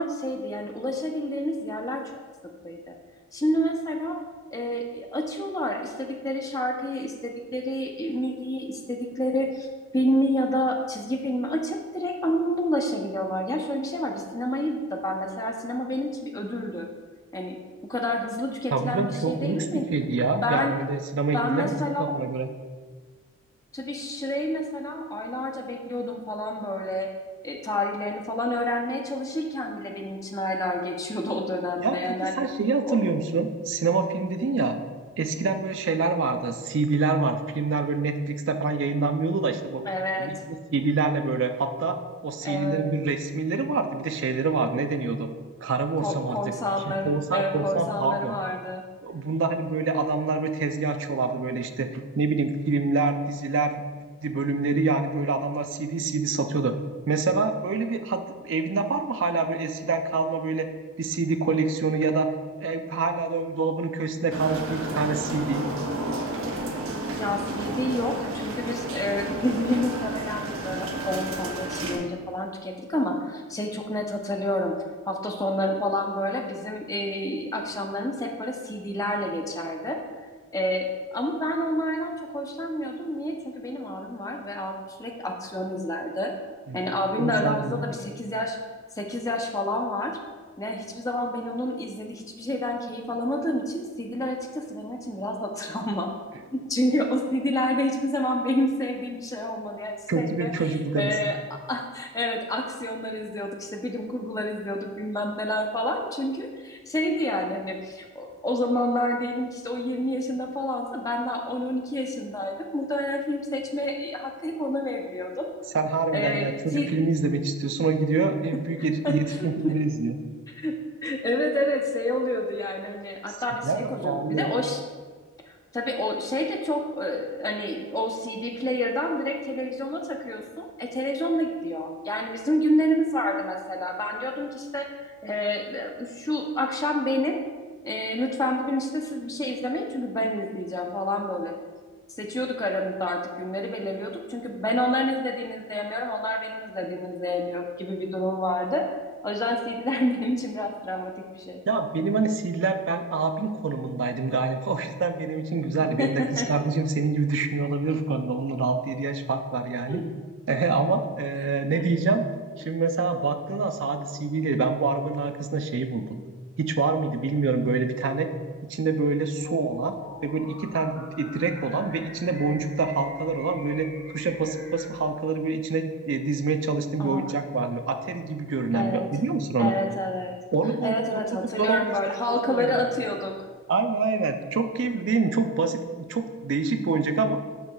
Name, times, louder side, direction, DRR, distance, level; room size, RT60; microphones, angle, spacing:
voice 1, 0.0-2.0 2.6-3.0 3.3-4.2 4.5-9.7 9.9-16.9 17.3-17.6 17.9-19.9 20.3-20.7 21.3-22.1 23.7-27.1 27.4-32.4 32.8-33.0 39.9-40.3 42.4-42.8 46.0-48.8 67.2-74.8 75.1-80.0 80.5-86.3 86.7-88.6 89.0-90.2 90.6-96.1 96.7-100.5 101.0-115.5 116.1-116.9 119.0-119.7 120.6-120.8 121.0-124.8 125.7-137.4 137.8-141.6 142.2-148.9 149.2-151.6 156.0-156.5 159.9-160.0 161.7-161.9 177.0-177.3 178.7-179.1 179.6-180.4 180.8-183.4, left 1 dB, 15° left, 2 dB, 0.6 m, -28 dB
voice 2, 18.7-21.7 22.0-22.5 31.8-34.8 35.2-39.8 40.2-40.4 40.7-42.0 42.2-45.3 45.6-46.5 46.8-48.3 49.0-53.8 54.2-56.8 57.1-60.7 61.0-62.3 62.6-65.6 86.7-86.8 87.2-87.8 100.1-101.2 115.7-120.1 123.6-124.5 151.7-160.0 160.5-162.2 162.7-166.2 166.6-168.3 168.7-170.0 170.2-173.9 174.1-179.7 180.5-181.0 181.5-181.8 182.3-182.7 183.7-187.4, right 4 dB, 60° right, 8 dB, 0.4 m, -26 dB
sound 1, 64.3-72.0, right 1 dB, 85° right, 0.9 m, -31 dB
sound 2, 169.4-174.9, left 1 dB, 65° left, 1.8 m, -45 dB
11.5 x 4.7 x 2.3 m, 1.5 s
head